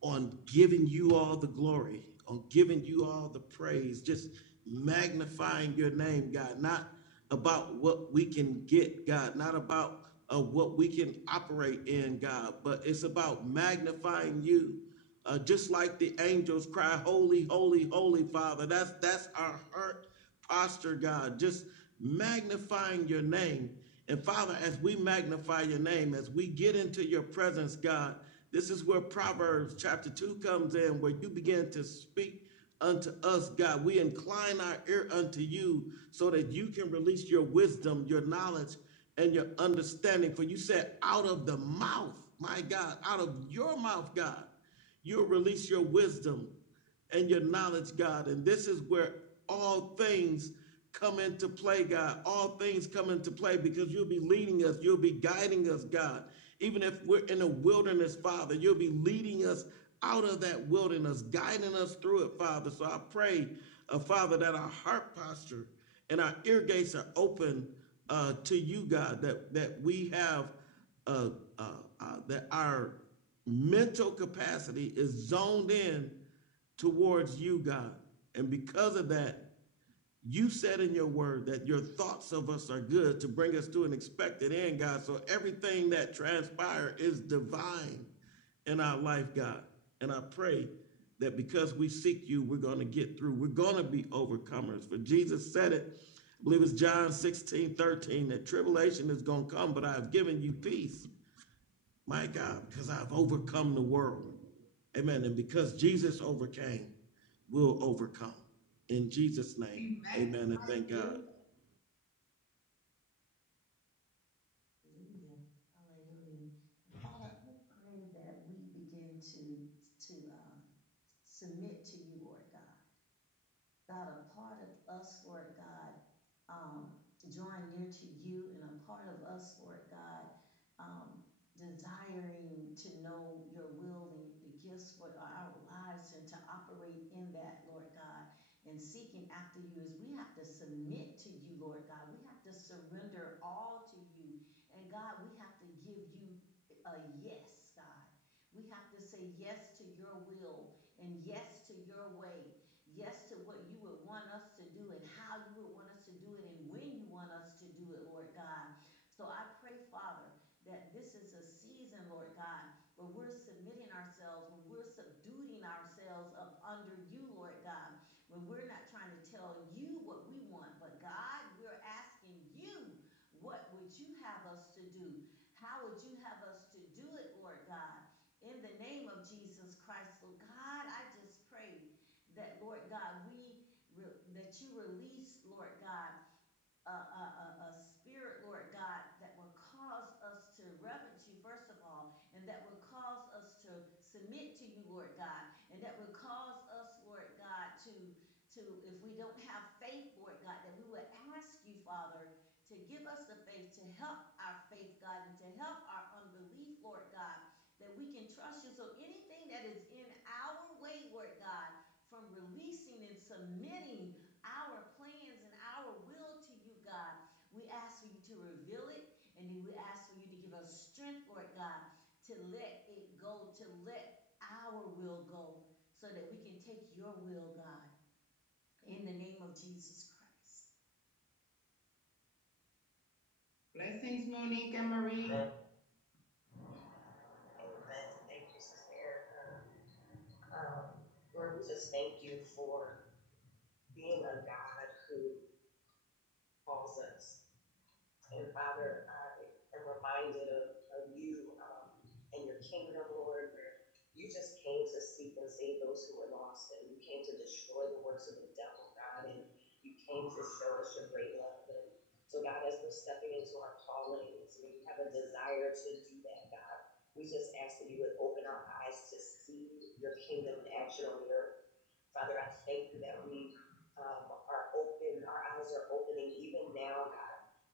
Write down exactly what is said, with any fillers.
on giving you all the glory, on giving you all the praise, just magnifying your name, God, not about what we can get, God, not about uh, what we can operate in, God, but it's about magnifying you, uh, just like the angels cry, holy, holy, holy, Father. That's, that's our heart posture, God, just magnifying your name. And Father, as we magnify your name, as we get into your presence, God, this is where Proverbs chapter two comes in, where you begin to speak unto us, God. We incline our ear unto you so that you can release your wisdom, your knowledge, and your understanding. For you said, out of the mouth, my God, out of your mouth, God, you'll release your wisdom and your knowledge, God. And this is where all things come into play, God. All things come into play because you'll be leading us. You'll be guiding us, God. Even if we're in a wilderness, Father, you'll be leading us out of that wilderness, guiding us through it, Father. So I pray, uh, Father, that our heart posture and our ear gates are open uh, to you, God, that, that we have, uh, uh, uh, that our mental capacity is zoned in towards you, God. And because of that, you said in your word that your thoughts of us are good to bring us to an expected end, God. So everything that transpires is divine in our life, God. And I pray that because we seek you, we're going to get through. We're going to be overcomers. For Jesus said it, I believe it's John sixteen, thirteen, that tribulation is going to come, but I have given you peace, my God, because I've overcome the world. Amen. And because Jesus overcame, we'll overcome. In Jesus' name, amen, amen, and thank God. Hallelujah. Hallelujah. Father, I pray that we begin to, to uh, submit to you, Lord God. God, a part of us, Lord God, um, drawing near to you, and a part of us, Lord God, um, desiring to know your will and the gifts for our lives and to operate in that, Lord God. And seeking after you is we have to submit to you, Lord God. We have to surrender all to you. And God, we have to give you a yes, God. We have to say yes to your will and yes to your way. Yes to what you would want us to do and how you would want us to do it and when you want us to do it, Lord God. So I pray, Father, that this is a season, Lord God, where we're submitting ourselves, when we're subduing ourselves up under you, Lord God. When we're not trying to tell you what we want, but God, we're asking you, what would you have us to do? How would you have us to do it, Lord God? In the name of Jesus Christ, Lord God, I just pray that, Lord God, we that you release, Lord God, a, a, a spirit, Lord God, that will cause us to reverence you, first of all, and that will cause us to submit to you, Lord God, and that will cause us, Lord God, to, to if we don't have faith, Lord God, that we would ask you, Father, to give us the faith, to help our faith, God, and to help our unbelief, Lord God, that we can trust you. So anything that is in our way, Lord God, from releasing and submitting our plans and our will to you, God, we ask for you to reveal it, and then we ask for you to give us strength, Lord God, to let it go, to let our will go, so that we can take your will, God, in the name of Jesus Christ. Blessings, Monique and Marie. Amen. Amen. Thank you, Sister Erica. Um, Lord, we just thank you for being a God who calls us. And Father, I am reminded of, of you um, and your kingdom, Lord, where you just came to seek and save those who were lost, and you came to destroy the works of the devil, God, and you came to show us your great love. And so, God, as we're stepping into our callings, we have a desire to do that, God. We just ask that you would open our eyes to see your kingdom in action on the earth. Father, I thank you that we um, are open, our eyes are opening even now, God,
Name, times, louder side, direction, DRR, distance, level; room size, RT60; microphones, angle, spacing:
voice 1, 0.0-2.0 2.3-4.2 4.7-6.8 7.3-9.9 10.3-14.7 15.2-19.9 20.5-21.6 22.0-23.7 24.1-28.1 28.5-32.3 32.8-35.8 36.1-38.7 39.2-42.1 42.4-44.4 45.0-46.5 47.1-49.1 49.5-50.5 51.0-56.2 56.6-59.6 60.0-63.5 63.9-65.7 66.1-67.7 68.1-70.5 71.1-72.9 73.5-76.1 76.8-78.0 78.3-79.4 80.2-88.0 88.7-89.6 90.0-90.7 91.2-95.8 96.4-101.1 102.1-104.5 104.9-106.9 107.5-108.4 108.9-109.8 110.1-111.1, right 6 dB, 70° right, 12 dB, 0.4 m, -32 dB
voice 2, 109.8-110.3 110.6-111.2 233.7-235.4 236.7-236.8, equal, 55° left, -1 dB, 2.0 m, -41 dB
voice 3, 114.8-115.4 115.7-116.5 116.8-119.6 120.0-120.7 121.2-122.8 123.9-125.9 126.5-126.9 127.2-131.2 131.5-146.4 146.8-162.7 163.0-186.4 186.8-224.0 224.4-225.6 225.9-227.9 228.8-230.6, equal, 15° left, -3 dB, 1.6 m, -52 dB
voice 4, 235.1-235.4 236.5-243.0 244.0-245.4 246.7-247.4 248.2-251.9 252.3-253.7 254.1-259.4 259.8-261.9 262.3-266.8 267.2-271.5 272.1-277.4, left 3 dB, 35° left, 0 dB, 0.6 m, -44 dB
9.6 x 4.0 x 3.0 m, 0.72 s
head